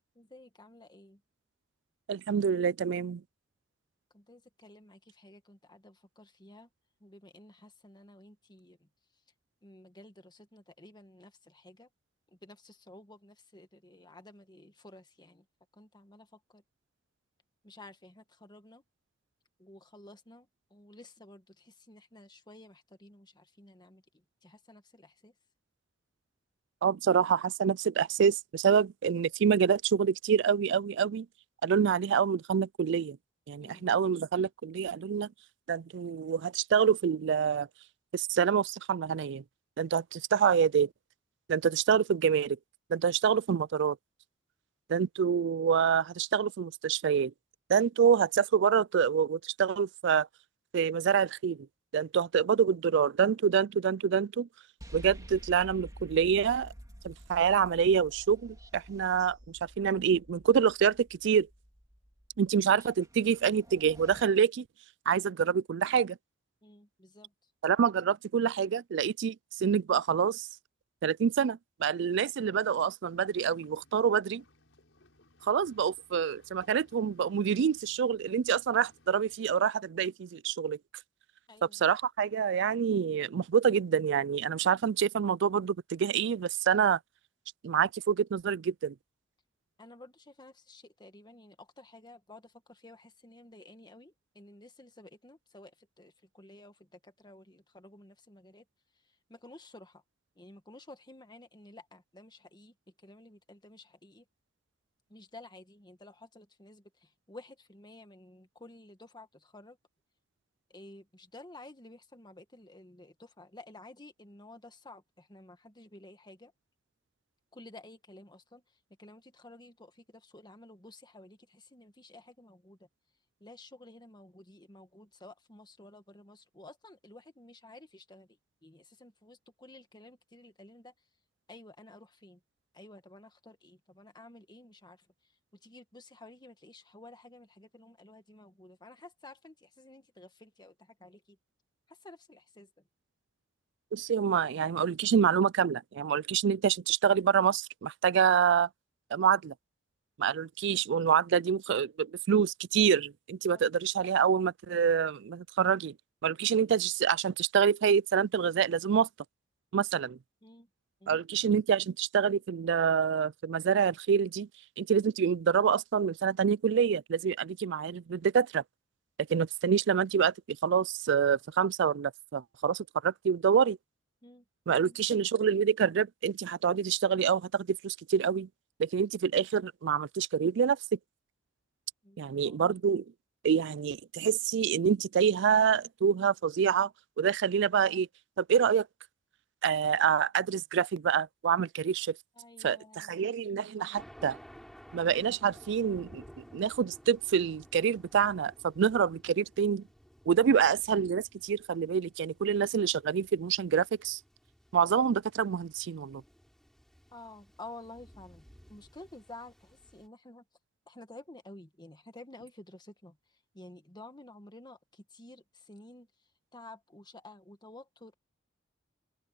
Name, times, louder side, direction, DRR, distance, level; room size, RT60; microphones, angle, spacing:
voice 1, 0.1-1.2 4.1-6.7 7.0-8.9 9.6-11.9 12.4-15.4 15.8-16.6 17.6-18.8 19.6-25.3 33.6-33.9 47.7-47.9 66.6-67.3 81.5-81.8 89.8-98.6 99.3-100.0 100.3-104.2 105.1-109.8 110.7-116.5 117.5-118.6 119.0-122.8 123.4-130.9 131.5-132.4 132.7-135.1 135.6-141.4 141.9-142.7 153.5-153.6 160.4-160.7 161.0-161.2 174.2-174.4 174.8-175.0 182.0-182.6 192.3-193.3 193.8-194.1 200.5-200.7 207.1-210.4 210.9-213.2 213.5-216.1 216.5-218.1, left 2 dB, 25° left, 1.7 m, -52 dB
voice 2, 2.1-3.2 26.8-31.3 31.6-33.2 33.5-35.3 35.7-37.7 38.1-39.4 39.8-40.9 41.5-42.6 42.9-44.0 44.9-47.3 47.7-50.3 50.7-51.6 51.9-54.5 54.9-56.7 57.0-61.5 62.4-64.6 65.1-66.2 67.6-70.5 71.0-74.4 75.5-80.8 81.7-87.0 87.6-88.9 143.9-148.7 149.1-149.5 150.2-155.9 156.2-159.1 159.7-160.2 161.1-164.5 164.8-168.6 169.3-170.3 170.6-173.8 174.7-178.5 178.8-181.0 182.2-183.0 183.4-186.9 187.2-188.1 188.4-188.9 189.6-192.2 192.6-194.4 194.9-196.2 196.5-199.8 200.3-204.2 204.7-206.2, right 7 dB, 65° right, 0.4 m, -26 dB
sound 1, 54.8-64.2, equal, 20° right, 3.3 m, -50 dB
sound 2, 73.0-79.4, left 2 dB, 75° left, 6.2 m, -64 dB
Thunder, 194.0-210.1, equal, ahead, 4.6 m, -56 dB
open air
head